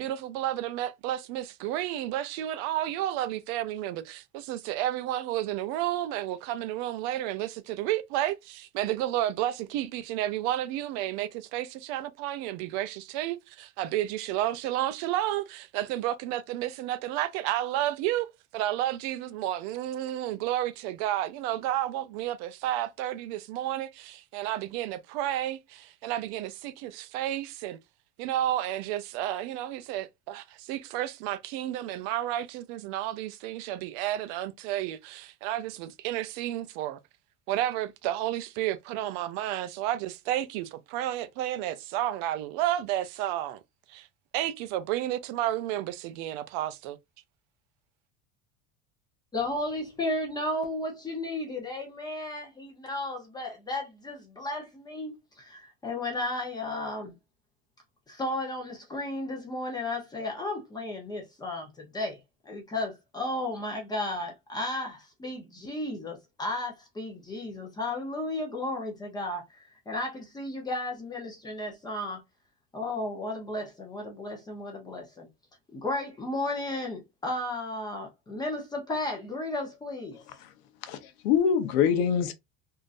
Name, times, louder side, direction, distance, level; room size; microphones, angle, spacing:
voice 1, 0.0-27.8 28.2-37.0 37.5-43.6 43.9-44.1 44.3-47.0, right 13 dB, 65° right, 0.6 m, -31 dB
voice 2, 49.3-57.1 58.1-62.2 62.4-72.2 72.7-75.3 75.7-80.2, left 2 dB, 10° left, 0.7 m, -34 dB
voice 3, 80.8-82.3, left 7 dB, 70° left, 0.8 m, -24 dB
3.7 x 2.6 x 2.5 m
cardioid pair, 165°, 33 cm